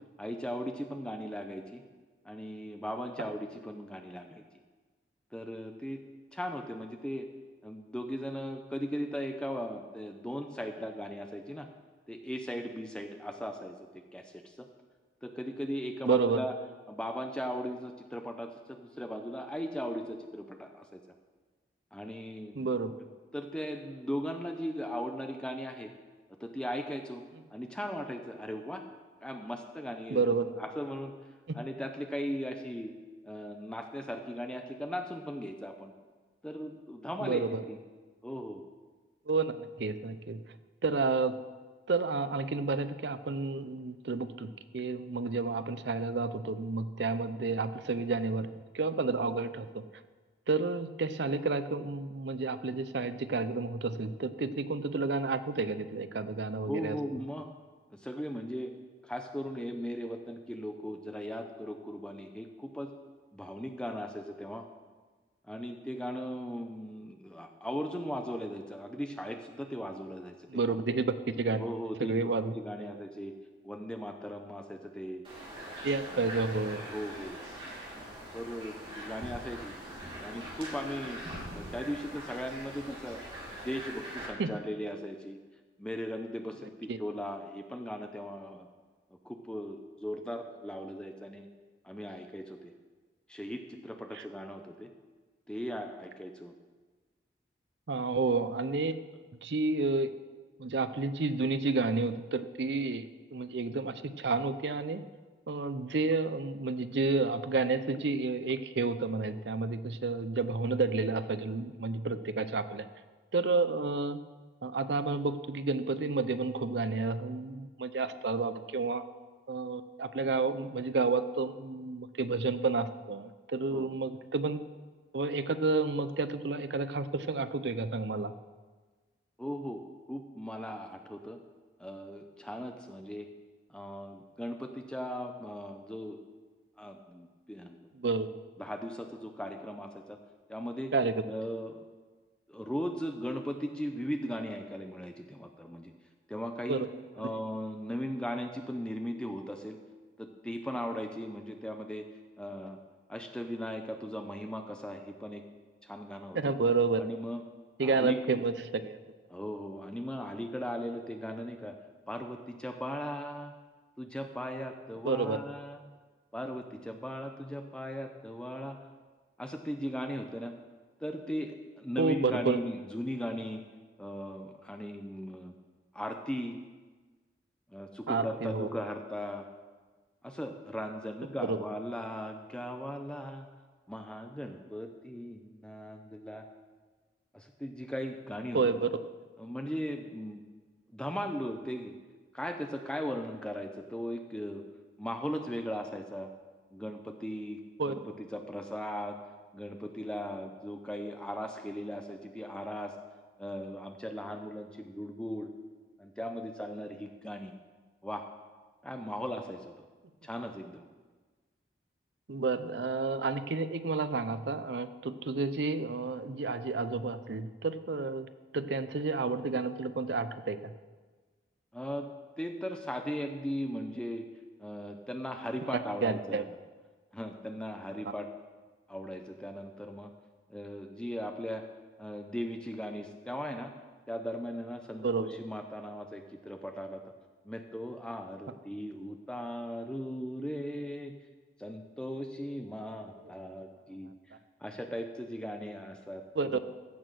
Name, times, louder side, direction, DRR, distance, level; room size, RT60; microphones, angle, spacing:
voice 1, 0.2-1.8 2.2-4.4 5.3-6.0 6.3-7.3 7.6-11.7 12.1-14.7 15.2-16.5 16.9-21.0 21.9-22.7 23.3-25.9 26.4-27.2 27.5-28.8 29.2-30.3 30.6-31.1 31.5-32.9 33.2-35.9 36.4-37.8 38.2-38.6 56.6-57.5 57.9-58.7 59.0-62.9 63.3-64.7 65.4-70.6 71.6-72.2 72.5-73.3 73.6-75.2 76.1-76.3 76.8-77.5 78.3-79.8 80.2-81.2 81.5-83.2 83.5-85.4 85.8-88.7 89.2-91.5 91.8-92.7 93.3-94.9 95.5-96.5 123.7-123.9 129.4-129.8 130.1-131.4 131.8-133.2 133.7-136.2 136.8-137.8 138.6-140.2 140.5-140.9 141.2-141.8 142.5-145.9 146.3-146.8 147.2-149.8 150.2-152.1 152.4-152.8 153.1-155.4 155.8-156.5 157.0-157.4 157.8-158.2 159.3-161.7 162.1-163.5 164.0-165.8 166.3-168.8 169.4-170.5 171.0-173.6 174.0-175.5 175.9-176.6 177.7-179.5 180.2-183.5 183.9-186.5 187.3-188.8 189.4-190.4 190.9-192.0 192.3-194.6 195.0-196.3 196.7-199.2 199.5-202.9 203.4-205.5 206.0-207.5 208.0-208.2 208.8-209.8 210.2-210.8 221.7-222.1 222.4-224.3 224.6-226.4 227.1-228.3 228.9-230.1 230.5-231.6 232.0-233.7 234.1-237.0 237.4-241.1 241.6-244.1 244.6-246.6, equal, 5° left, 4 dB, 0.6 m, -38 dB
voice 2, 16.0-16.4 22.6-22.9 30.1-30.5 37.2-37.6 39.3-40.4 40.8-41.4 41.9-44.5 44.7-48.5 48.7-49.8 50.5-57.0 70.5-71.6 72.0-72.5 72.8-73.0 75.8-76.8 84.4-84.5 86.9-87.0 94.1-94.2 97.9-99.0 99.4-100.1 100.6-105.0 105.5-112.9 113.3-114.2 114.6-119.0 119.5-124.6 125.1-128.3 138.0-138.3 140.9-141.1 146.7-146.9 156.3-157.0 157.8-159.0 165.0-165.4 172.0-172.6 178.1-178.7 181.5-181.6 188.5-188.9 197.8-198.2 212.3-218.3 218.5-220.7 226.0-226.4 235.0-235.4 246.4-246.6, right 4 dB, 70° right, 12 dB, 0.6 m, -30 dB
sound 1, 75.2-84.3, right 1 dB, 30° right, 2.9 m, -43 dB
15.5 x 6.2 x 6.3 m, 1.3 s
head